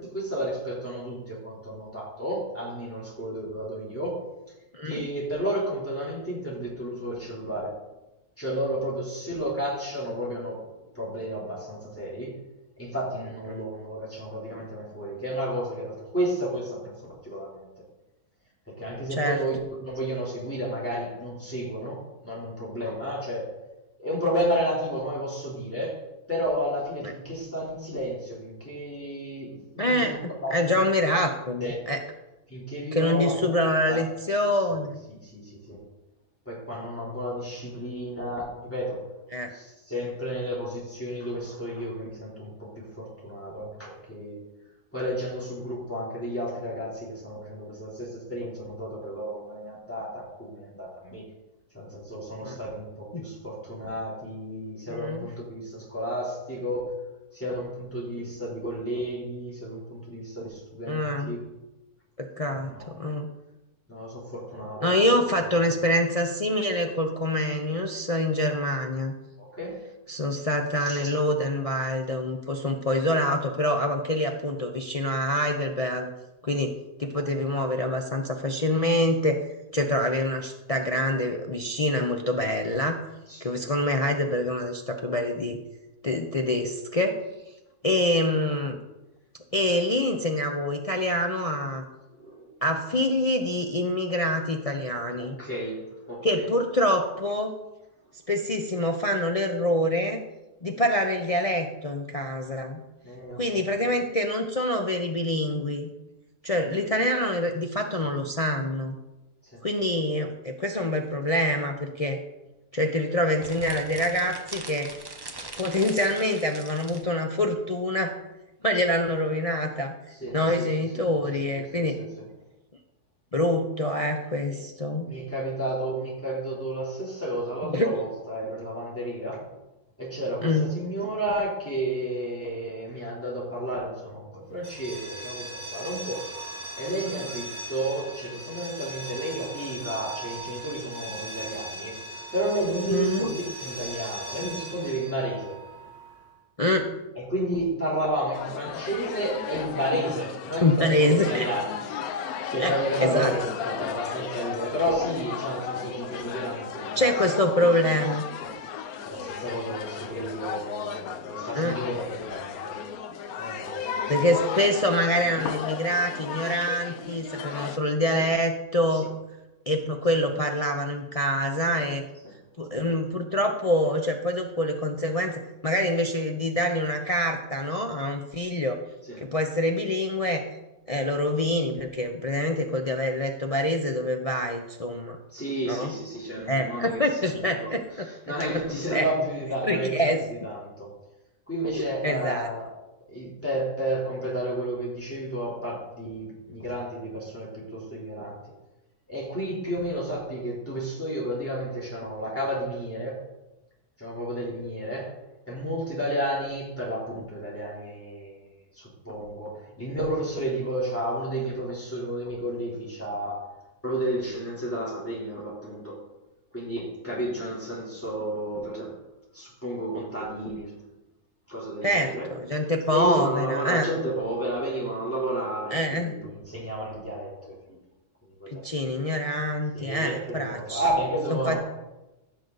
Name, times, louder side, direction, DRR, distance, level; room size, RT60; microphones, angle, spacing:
voice 1, 0.1-4.2 4.8-7.8 8.4-10.6 10.9-12.4 12.8-17.6 18.7-23.5 24.0-26.0 26.3-30.2 30.4-30.8 31.6-31.8 32.5-33.4 33.9-34.0 35.2-35.8 36.4-39.1 39.5-44.4 44.9-51.2 51.7-57.0 57.3-61.4 62.6-62.8 63.9-64.9 65.4-65.7 69.4-69.8 70.8-71.1 83.3-83.5 92.2-92.5 95.2-96.5 103.0-103.6 109.5-109.6 120.2-120.7 120.9-121.0 121.3-121.4 121.8-122.1 124.5-124.6 125.1-129.5 130.0-136.2 136.8-142.0 142.3-145.6 147.1-151.6 152.1-157.1 158.4-158.5 158.8-162.7 163.4-164.1 168.9-169.0 172.2-172.3 179.1-179.2 185.3-190.9 191.5-192.7 193.1-198.4 199.1-203.3 204.0-205.2 205.5-208.5 208.7-213.5 213.8-216.0 216.5-218.9 219.3-220.7 221.5-222.6 222.9-227.8 228.2-228.6 229.7-231.6, right 1 dB, 10° left, -5 dB, 3.5 m, -32 dB
voice 2, 29.8-30.1 30.5-32.0 32.9-34.9 39.3-39.5 52.4-52.6 53.1-53.3 54.9-55.3 60.9-61.3 62.2-63.3 64.8-69.1 70.1-76.1 76.4-76.7 77.0-79.4 79.7-83.0 83.4-85.6 86.0-87.2 87.8-88.8 89.5-91.8 92.6-95.4 96.2-97.5 98.3-100.2 100.6-102.8 103.4-105.9 106.4-109.0 109.6-112.2 112.7-114.9 115.6-118.1 118.6-120.0 120.3-121.9 123.3-125.1 127.6-127.9 130.4-130.7 142.9-143.3 146.6-146.9 150.6-151.5 152.6-152.7 153.0-153.3 157.0-158.2 161.5-161.8 164.1-169.1 169.7-172.0 172.6-178.8 179.2-180.4 180.9-185.2 185.7-185.9 186.5-188.1 188.9-189.1 189.6-190.2 191.8-192.5 221.8-223.9 225.7-226.1 228.5-230.8 231.3-231.6, left 1 dB, 40° left, 3 dB, 0.5 m, -26 dB
sound 1, 113.4-117.1, right 2 dB, 20° right, 0.7 m, -41 dB
sound 2, 134.6-146.3, right 1 dB, 80° right, 2.9 m, -39 dB
sound 3, 148.3-167.8, left 8 dB, 75° left, 1.1 m, -35 dB
15.5 x 6.4 x 4.0 m, 1.0 s
omnidirectional pair, 1.6 m